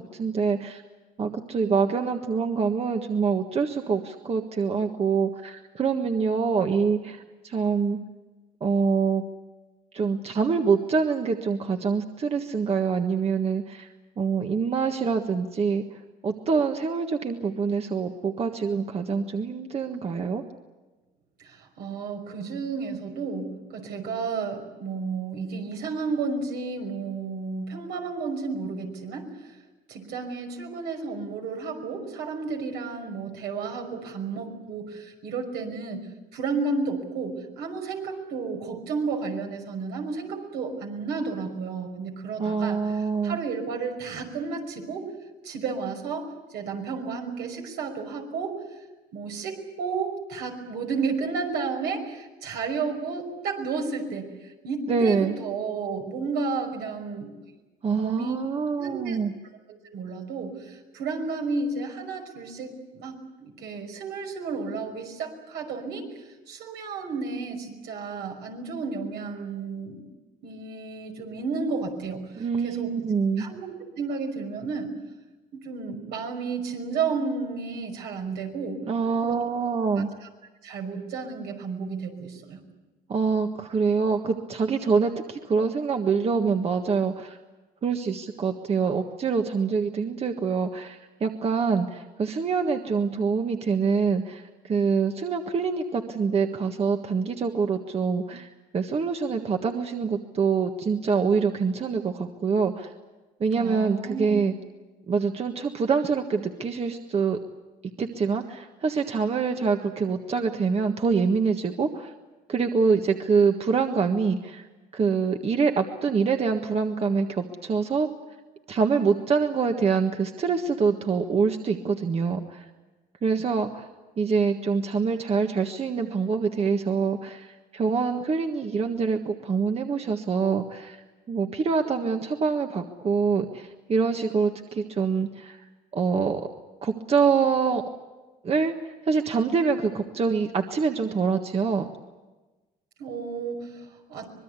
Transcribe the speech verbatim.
같은데 아 그쵸. 이 막연한 불안감은 정말 어쩔 수가 없을 것 같아요. 아이고 그러면요. 이 참 어 좀 잠을 못 자는 게 좀 가장 스트레스인가요? 아니면은 어 입맛이라든지 어떤 생활적인 부분에서 뭐가 지금 가장 좀 힘든가요? 아 그중에서도 그러니까 제가 뭐 이게 이상한 건지 뭐 평범한 건진 모르겠지만 직장에 출근해서 업무를 하고 사람들이랑 뭐 대화하고 밥 먹고 이럴 때는 불안감도 없고 아무 생각도 걱정과 관련해서는 아무 생각도 안 나더라고요. 근데 그러다가 아. 하루 일과를 다 끝마치고 집에 와서 이제 남편과 함께 식사도 하고 뭐 씻고 다 모든 게 끝난 다음에 자려고 딱 누웠을 때 네. 이때부터 뭔가 그냥 몸이 아. 이상해서 그런 건지 몰라도 불안감이 이제 하나 둘씩 막 이렇게 스물스물 올라오기 시작하더니 수면에 진짜 안 좋은 영향이 좀 있는 것 같아요. 계속 음. 한 번 그 생각이 들면은 좀 마음이 진정이 잘 안 되고 그러다 보니까 아. 잠을 잘 못 자는 게 반복이 되고 있어요. 아 그래요? 그 자기 전에 특히 그런 생각 밀려오면 맞아요. 그럴 수 있을 것 같아요. 억지로 잠들기도 힘들고요. 약간 그 수면에 좀 도움이 되는 그 수면 클리닉 같은 데 가서 단기적으로 좀 그 솔루션을 받아보시는 것도 진짜 오히려 괜찮을 것 같고요. 왜냐면 아. 그게 맞아 좀 처 부담스럽게 느끼실 수도 있겠지만 사실 잠을 잘 그렇게 못 자게 되면 더 예민해지고 그리고 이제 그 불안감이 그 일에 앞둔 일에 대한 불안감에 겹쳐서 잠을 못 자는 거에 대한 그 스트레스도 더 올 수도 있거든요. 그래서 이제 좀 잠을 잘 잘 수 있는 방법에 대해서 병원 클리닉 이런 데를 꼭 방문해 보셔서 뭐 필요하다면 처방을 받고 이런 식으로 특히 좀 어 걱정을 사실 잠들면 그 걱정이 아침엔 좀 덜하지요. 어. 아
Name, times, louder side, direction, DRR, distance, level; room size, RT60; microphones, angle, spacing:
voice 1, 0.1-0.8 1.2-8.0 8.6-9.2 9.9-13.9 14.2-15.8 16.2-20.4 42.4-43.4 54.9-55.3 57.8-59.3 72.4-73.5 78.9-80.1 83.1-87.4 87.8-102.9 103.4-104.5 105.1-107.4 108.0-112.1 112.5-114.7 114.9-118.1 118.7-122.6 123.2-123.9 124.2-131.0 131.3-135.6 135.9-136.4 136.8-137.8 138.4-141.9, right 5 dB, 35° right, 5 dB, 1.6 m, -25 dB
voice 2, 21.4-29.5 29.9-45.1 45.4-48.6 49.1-57.3 57.9-58.4 58.8-59.2 59.9-66.0 66.5-70.0 70.4-72.9 73.4-74.9 75.6-78.8 79.2-79.4 80.6-82.6 103.5-104.5 143.0-144.3, right 4 dB, 75° right, 3 dB, 5.8 m, -32 dB
25.0 x 21.5 x 8.3 m, 1.2 s
cardioid pair, 110°, 17 cm